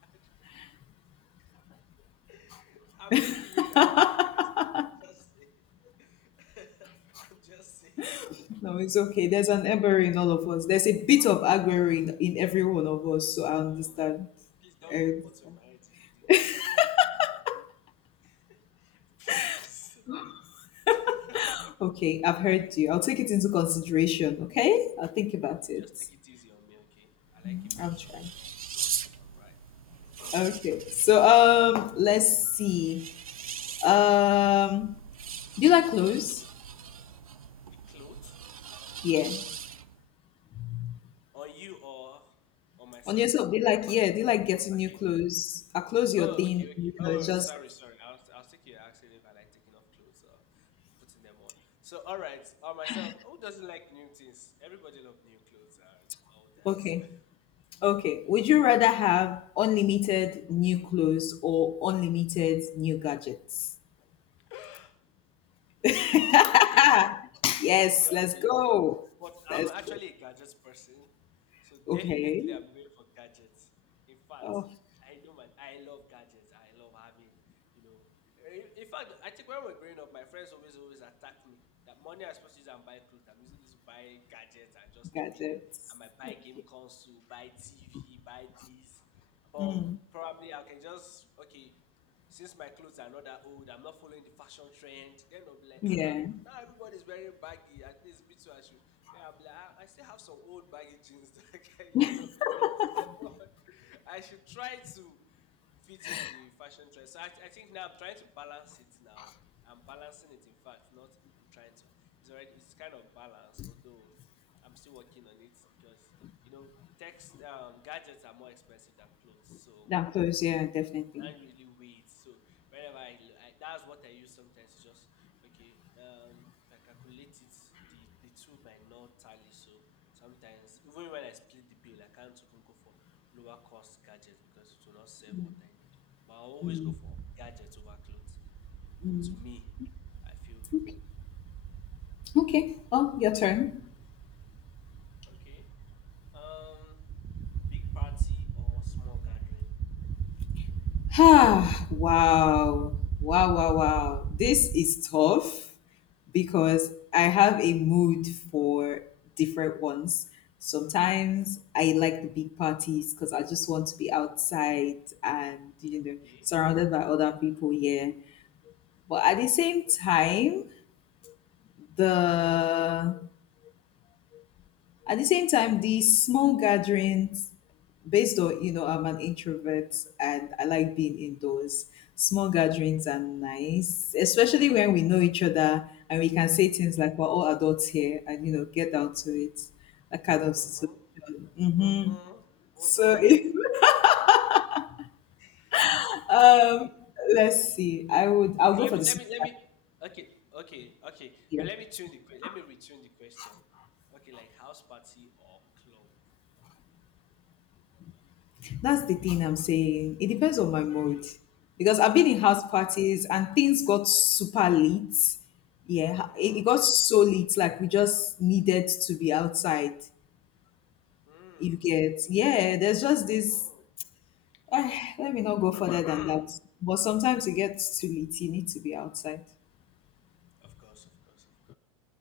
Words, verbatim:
I'm kidding. Just say, just say. No, it's okay. There's an Ebery in all of us. There's a bit of Aguero in, in every one of us, so I understand. Please don't Um, report your parenting videos. Please. okay, I've heard you. I'll take it into consideration, okay? I'll think about it. Just take it easy on me, okay? I like I'll emotions. try. All right. Okay, so um, let's see. Um, do you like clothes? Clothes Yeah. on you or on On myself? yourself, do you like yeah? Do you like getting new Okay. clothes? Are clothes your Oh, okay, thing? okay. You know, it's Oh, just sorry, sorry. I was, I was thinking you're asking if I like taking off clothes or putting them on. So, all right. On myself, who doesn't like new things? Everybody love new clothes and all that. okay. Okay. Would you rather have unlimited new clothes or unlimited new gadgets? Yes, let's Gadgets. go. But I'm Let's go. actually a gadgets person. So definitely Okay. I'm going for gadgets. In fact, Oh, I know man, I love gadgets. I love having, you know. In in fact, I think when we we're growing up, my friends always always attack me that money I'm supposed to use and buy clothes. I'm using this to buy gadgets and just keep it. I gadgets. might buy game Okay. console, buy T V, buy this. But probably I can just okay, since my clothes are not that old, I'm not following the fashion trend. Then they'll be like, ah, Yeah. now everybody's wearing baggy. At least me too, I should. Yeah, I'll be like, "Ah, I still have some old baggy jeans that I can use. I should try to fit in the fashion trend. So I, I think now I'm trying to balance it now. I'm balancing it, in fact, not trying to. It's already it's kind of balanced, although I'm still working on it because you know text um, gadgets are more expensive than clothes. So That clothes, yeah, definitely. can't really wait. So whenever I, I that's what I use sometimes. It's just okay. Um, if I calculate it, the the two might not tally. So sometimes even when I split the bill, I can't even go for lower cost gadgets because it will not serve what I need. But I always go for gadgets over clothes. To me, I feel Okay. Okay. Oh, your turn. okay. Um, big party or small gathering. Ah, wow. Wow, wow, wow. This is tough because I have a mood for different ones. Sometimes I like the big parties because I just want to be outside and, you know, Okay. surrounded by other people, yeah. But at the same time, the at the same time, these small gatherings, based on, you know, I'm an introvert and I like being indoors. Small gatherings are nice, especially when we know each other and we can say things like we're all adults here and, you know, get down to it. That kind of situation. Mm-hmm. hmm Mm-hmm. So Mm-hmm. if um let's see, I would I'll go Let for me the let me let small me okay, okay, okay. But gathering. let me tune the que- let me retune the question. Okay, like house party or club. That's the thing I'm saying. It depends on my mood. Because I've been in house parties and things got super late. Yeah, it, it Mm-hmm. got so late, like we just needed to be outside. You Mm. get, yeah, there's just this. Mm. ah, let me not go further than that. But sometimes it gets too late, you need to be outside. Of course, of course, of course.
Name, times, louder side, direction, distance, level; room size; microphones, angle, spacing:
voice 1, 2.3-4.4 5.0-5.5 6.0-8.5 13.7-16.3 16.5-16.9 17.6-17.7 18.2-20.1 20.9-21.8 25.8-28.6 29.2-29.6 30.2-30.5 31.0-31.1 37.9-38.4 41.3-42.4 42.8-43.3 44.7-45.0 46.1-50.7 51.1-51.5 51.8-57.1 64.5-65.0 66.1-67.0 67.9-68.7 69.2-71.1 71.6-73.7 74.1-74.6 75.0-77.3 77.8-78.0 78.4-81.6 81.9-85.6 85.9-89.2 89.5-89.8 90.1-91.7 92.3-102.3 102.9-105.2 105.8-109.3 109.6-111.1 111.5-111.9 112.2-114.1 114.6-115.5 115.8-116.0 116.4-116.7 117.0-119.9 121.2-126.4 126.7-129.8 130.2-135.9 136.3-138.4 139.2-139.7 140.2-140.7 145.2-145.7 146.3-147.0 147.6-149.7 166.2-166.5 190.5-191.0 191.8-192.4 192.8-193.4 194.2-194.3 195.4-195.7 196.4-196.9 198.7-199.6 200.0-203.6 204.1-206.1 210.9-211.3 216.2-216.6 221.3-221.9 223.4-223.8 225.7-226.5 230.6-231.7, left 13 dB, 60° left, 1.8 m, -48 dB
voice 2, 3.1-5.0 8.0-14.3 14.9-15.6 16.3-17.7 19.3-19.7 20.1-20.4 20.9-25.9 27.4-28.3 30.3-33.1 33.8-35.0 35.6-36.4 39.0-39.6 40.6-41.0 43.1-47.5 52.9-53.0 56.6-57.2 57.8-63.7 65.8-69.1 69.5-69.7 71.9-72.6 74.4-74.6 85.1-85.7 89.6-90.0 95.8-96.4 101.9-103.0 106.0-106.3 109.2-109.3 113.6-113.7 119.9-121.3 135.3-135.5 136.6-136.9 139.0-139.4 140.7-141.0 142.3-143.8 151.1-155.7 156.3-159.1 159.4-160.2 160.6-166.2 166.5-168.2 169.1-170.7 172.0-173.3 174.3-174.4 175.1-177.4 178.0-181.8 182.2-189.5 190.1-190.8 191.3-192.2 192.8-195.1 195.7-196.9 197.2-199.1 201.5-201.7 203.4-203.5 208.6-211.4 211.8-215.3 215.9-220.0 221.6-223.6 224.7-226.4 226.8-229.4, left 13 dB, 30° left, 0.6 m, -25 dB
sound 1, 27.3-40.0, right 7 dB, 85° right, 0.6 m, -41 dB
sound 2, 136.9-154.8, right 7 dB, 25° right, 1.0 m, -35 dB
28.0 x 11.0 x 4.2 m
hypercardioid pair, 95°, 18 cm